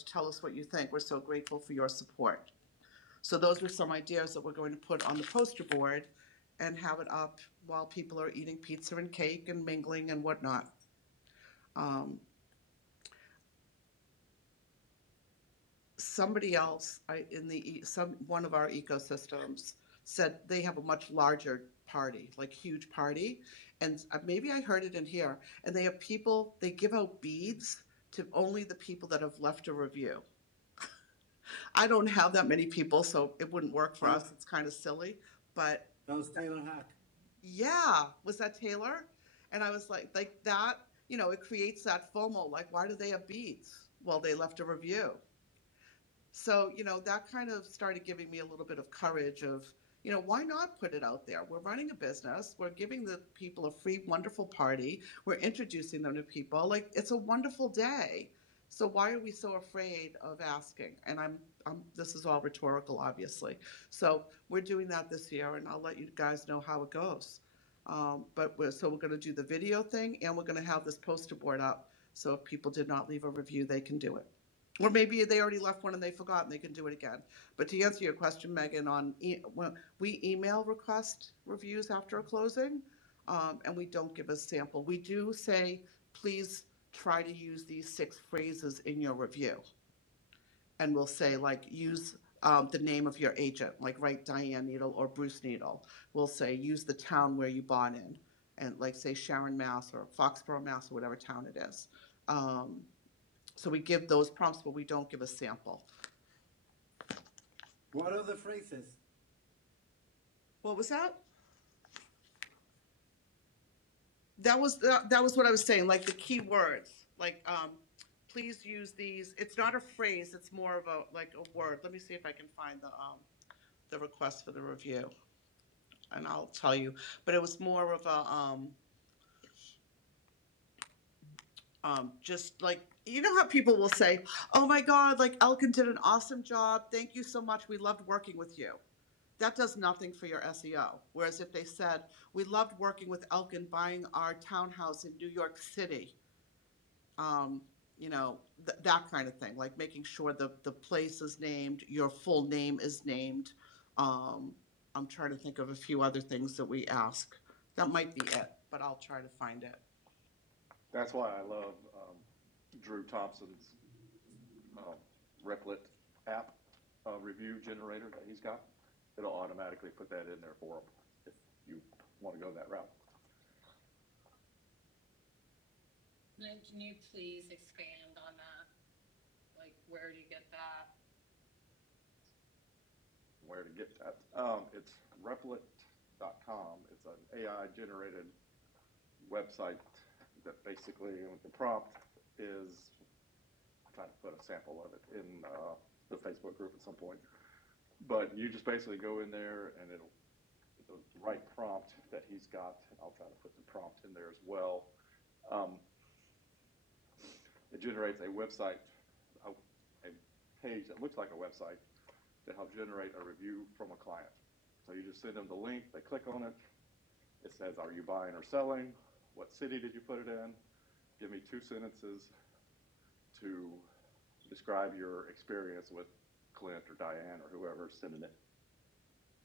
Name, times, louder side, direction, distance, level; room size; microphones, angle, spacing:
voice 1, 0.0-2.4 3.2-6.0 6.6-7.3 7.6-10.6 11.4-12.2 16.0-19.7 20.1-21.6 21.9-27.8 28.1-30.2 30.8-31.0 31.4-34.2 34.5-35.1 35.6-35.8 37.4-39.0 39.5-40.8 41.1-45.2 46.3-49.6 50.0-58.3 58.8-61.4 61.7-64.2 64.5-67.4 67.9-71.8 72.2-74.2 74.8-82.8 83.3-85.8 86.1-86.6 86.9-89.6 90.8-92.2 92.4-98.2 98.6-101.8 102.3-102.8 103.6-106.1 107.1-107.2 110.6-111.1 111.9-112.0 114.4-116.8 117.2-117.8 118.3-123.2 123.9-125.1 126.1-128.7 129.6-129.7 131.2-131.4 131.8-132.8 133.1-138.8 139.4-142.0 142.3-146.1 147.2-147.6 148.0-153.4 154.0-154.5 154.9-157.2 157.8-158.5 158.7-159.8, left 5 dB, 80° left, 0.7 m, -34 dB
voice 2, 36.1-36.8 107.9-108.8 163.9-164.0 164.3-164.9, right 3 dB, 45° right, 1.2 m, -40 dB
voice 3, 160.9-162.2 162.7-163.7 164.7-165.0 165.4-165.8 166.3-166.4 167.0-168.6 169.2-170.8 171.7-172.9 173.6-173.7 183.4-185.9 186.2-188.3 189.2-192.0 192.4-192.9 193.9-195.8 196.1-197.6 198.0-200.1 200.9-203.3 203.7-204.8 205.4-205.8 207.2-209.0 209.4-209.5 210.0-210.2 210.6-211.8 212.5-214.3 214.9-216.7 217.4-219.0 219.3-220.6 221.2-222.4 223.3-223.9 224.4-226.0 226.5-228.3, right 1 dB, 15° right, 1.0 m, -45 dB
voice 4, 176.4-178.6 179.5-180.9, right 3 dB, 65° right, 1.6 m, -51 dB
17.0 x 7.5 x 2.6 m
head